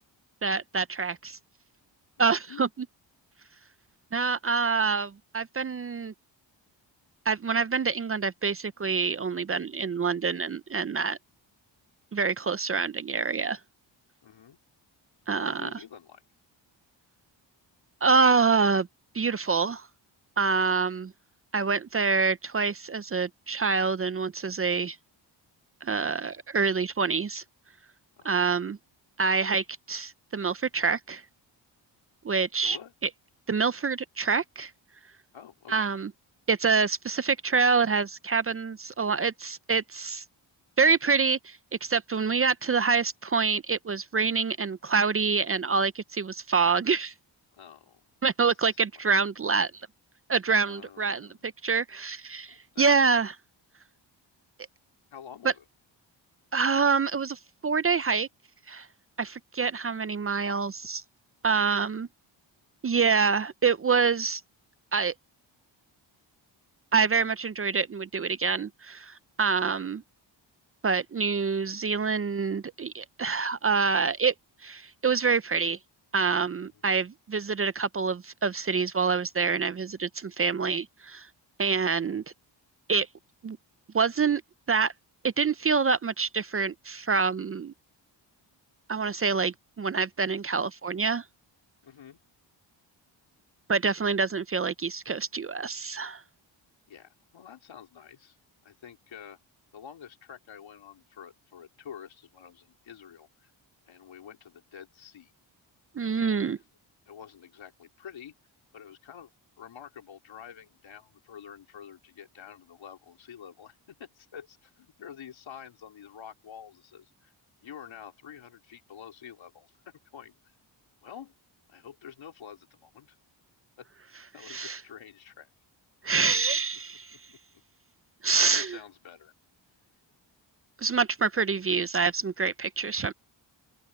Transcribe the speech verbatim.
That that tracks. Um, no, uh, I've been I've when I've been to England, I've basically only been in London and and that very close surrounding area. Mm-hmm. What's Uh, New Zealand like? uh, beautiful. Um, I went there twice as a child and once as a uh early twenties. Uh-huh. Um, I hiked the Milford Trek, The which what? it, the Milford Trek. Oh, okay. Um, it's a specific trail. It has cabins a lot. It's it's very pretty, except when we got to the highest point, it was raining and cloudy, and all I could see was fog. Oh, I looked like a drowned rat, a drowned rat in oh, the picture. that's. Yeah, How long was but it? um, it was a four day hike. I forget how many Wow. miles. Um, yeah, it was. I I very much enjoyed it and would do it again. Um, but New Zealand, uh, it it was very pretty. Um, I've visited a couple of of cities while I was there, and I visited some family, and it wasn't that. It didn't feel that much different from, I want to say, like when I've been in California, Mm-hmm. but definitely doesn't feel like East Coast U S. Yeah. Well, that sounds nice. I think uh, the longest trek I went on for a, for a tourist is when I was in Israel, and we went to the Dead Sea, and Mm, it wasn't exactly pretty, but it was kind of remarkable driving down further and further to get down to the level of sea level. And it says there are these signs on these rock walls that says you are now three hundred feet below sea level. I'm going, well, I hope there's no floods at the moment. That was a strange trek. Here sounds better. it was much more pretty views. I have some great pictures from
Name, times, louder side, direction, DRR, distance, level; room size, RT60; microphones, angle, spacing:
voice 1, 0.4-1.4 2.2-2.7 4.1-6.1 7.3-11.2 12.1-13.6 15.3-15.7 18.0-18.9 19.1-19.9 20.4-21.1 21.5-25.0 25.8-27.4 28.3-28.8 29.2-31.2 32.2-32.8 33.5-34.7 35.7-36.1 36.5-40.2 40.8-47.1 48.2-49.7 50.3-53.3 56.5-58.3 58.7-58.9 59.2-61.0 61.4-62.1 62.8-64.4 64.9-65.1 66.9-70.0 70.8-74.3 74.6-75.8 76.1-81.3 81.6-82.2 82.9-83.1 83.4-83.6 83.9-84.4 84.7-84.9 85.2-87.7 88.9-91.2 93.7-96.2 106.0-106.6 124.5-124.8 126.0-127.2 128.2-128.8 130.8-133.1, right 5 dB, 30° right, 0.5 m, -26 dB
voice 2, 2.2-2.6 14.2-14.6 15.3-16.2 20.6-20.9 28.2-28.4 32.6-32.9 35.3-35.9 47.5-48.0 48.4-49.1 50.6-51.4 52.5-53.0 55.1-55.6 60.4-60.7 76.7-76.8 91.8-92.2 96.9-98.4 98.6-99.4 99.7-103.5 103.8-105.3 106.1-106.6 107.1-109.3 109.6-117.3 117.6-120.4 121.0-121.3 121.7-123.2 123.8-123.9 124.3-125.5 127.1-127.4 128.5-129.3, left 8 dB, 80° left, 4.3 m, -48 dB
open air
wide cardioid pair, 135°, 46 cm